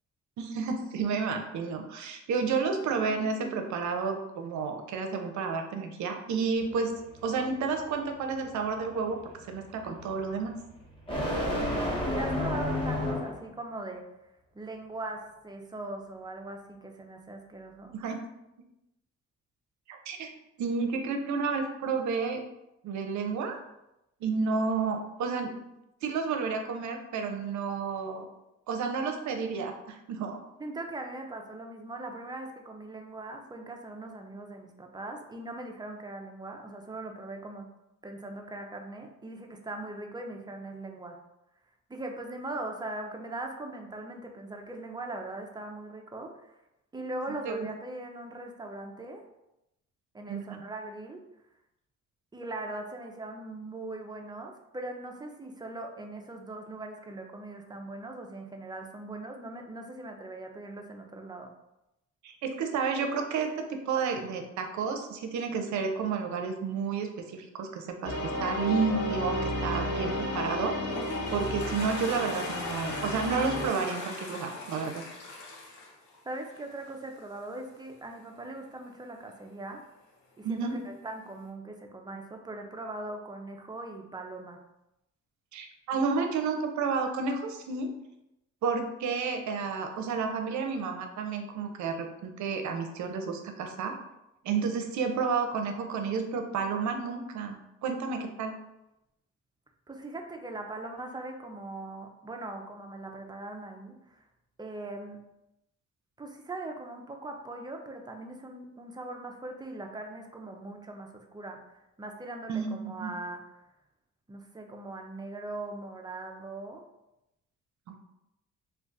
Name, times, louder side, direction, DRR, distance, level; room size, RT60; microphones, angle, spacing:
voice 1, 0.4-6.9 7.2-9.2 9.5-10.6 17.9-18.2 19.9-20.3 20.6-22.4 22.8-23.6 24.2-25.5 26.0-28.3 28.7-30.4 47.4-47.7 50.3-50.6 62.2-70.8 71.3-75.0 80.4-80.8 85.5-87.9 88.6-94.0 94.4-98.5 112.5-113.1 117.9-118.0, right 5 dB, 70° right, 5 dB, 0.6 m, -31 dB
voice 2, 3.0-3.6 11.4-14.0 14.5-18.2 30.6-37.7 38.0-41.2 41.9-46.5 46.9-49.2 50.1-51.2 52.3-61.5 76.3-79.8 80.4-84.6 99.9-104.2 104.6-105.2 106.2-113.6 114.3-116.8, right 2 dB, 15° right, 3 dB, 0.4 m, -40 dB
sound 1, 6.6-13.5, left 1 dB, 15° left, 1.0 m, -33 dB
sound 2, 68.0-73.7, left 1 dB, 55° left, 1.2 m, -33 dB
Toilet flush, 70.6-76.9, left 2 dB, 75° left, 0.8 m, -40 dB
2.4 x 2.3 x 3.8 m, 0.90 s
cardioid pair, 90°, 30 cm